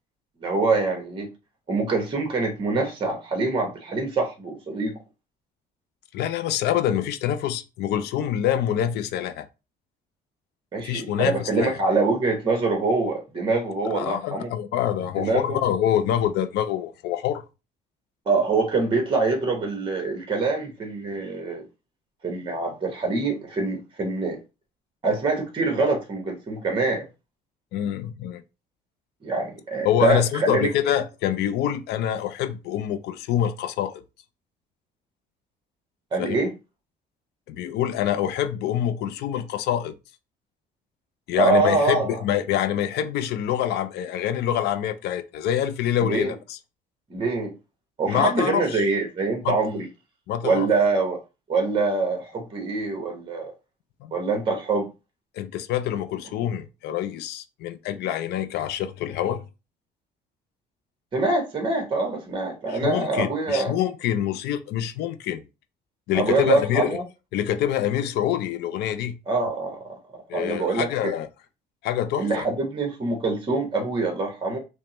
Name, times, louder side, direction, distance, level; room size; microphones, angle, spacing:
voice 1, 0.4-1.3 1.7-4.9 10.7-14.5 15.2-15.6 18.3-21.6 22.2-24.4 25.0-27.0 29.2-30.7 36.1-36.5 41.4-42.2 46.0-46.3 47.1-47.5 48.0-49.9 50.4-51.2 51.5-53.5 54.1-54.9 61.1-63.7 66.1-67.0 69.3-70.0 70.3-71.1 72.2-74.6, right 3 dB, 30° right, 1.0 m, -24 dB
voice 2, 6.1-9.5 10.8-11.8 13.9-17.4 27.7-28.4 29.8-34.0 36.2-36.3 37.5-39.9 41.3-46.6 48.1-48.8 49.4-49.6 50.3-50.7 54.0-54.1 55.3-59.4 62.7-65.4 66.1-67.0 67.3-69.2 70.3-71.3 71.8-72.4, left 10 dB, 75° left, 0.4 m, -26 dB
5.2 x 2.0 x 2.9 m
cardioid pair, 110°, 17 cm